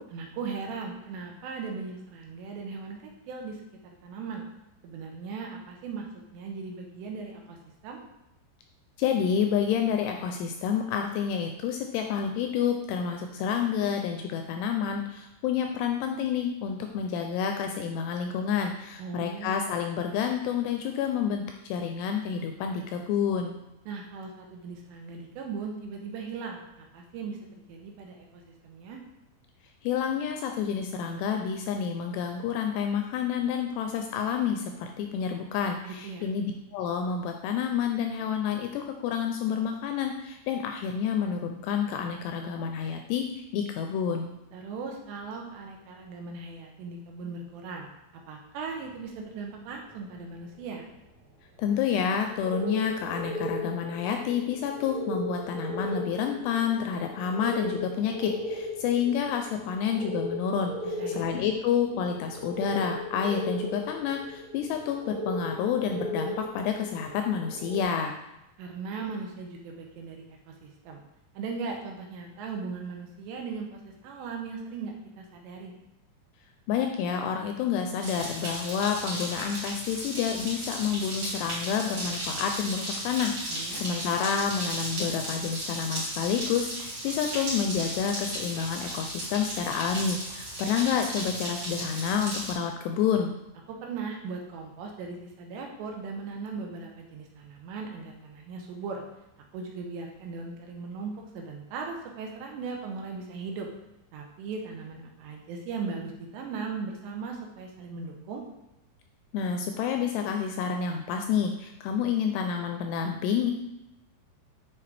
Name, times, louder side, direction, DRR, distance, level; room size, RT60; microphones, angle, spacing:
voice 1, 0.0-3.6 4.0-4.4 4.8-6.1 6.3-7.6 7.8-8.0 19.0-19.5 23.9-29.0 35.9-36.3 44.5-47.9 48.3-50.9 61.0-61.2 68.6-71.0 71.3-75.8 83.5-83.8 93.7-99.0 99.5-103.7 104.1-108.4, right 4 dB, 80° right, 1 dB, 3.0 m, -38 dB
voice 2, 9.0-23.6 29.8-44.3 51.6-68.1 76.7-93.3 109.3-113.5, left 7 dB, 85° left, 4 dB, 2.5 m, -29 dB
sound 1, 51.7-51.8 52.3-67.8, left 1 dB, 55° right, 2.4 m, -36 dB
sound 2, 78.0-92.5, right 1 dB, 35° right, 3.4 m, -35 dB
8.4 x 5.0 x 3.3 m, 0.91 s
omnidirectional pair, 5.2 m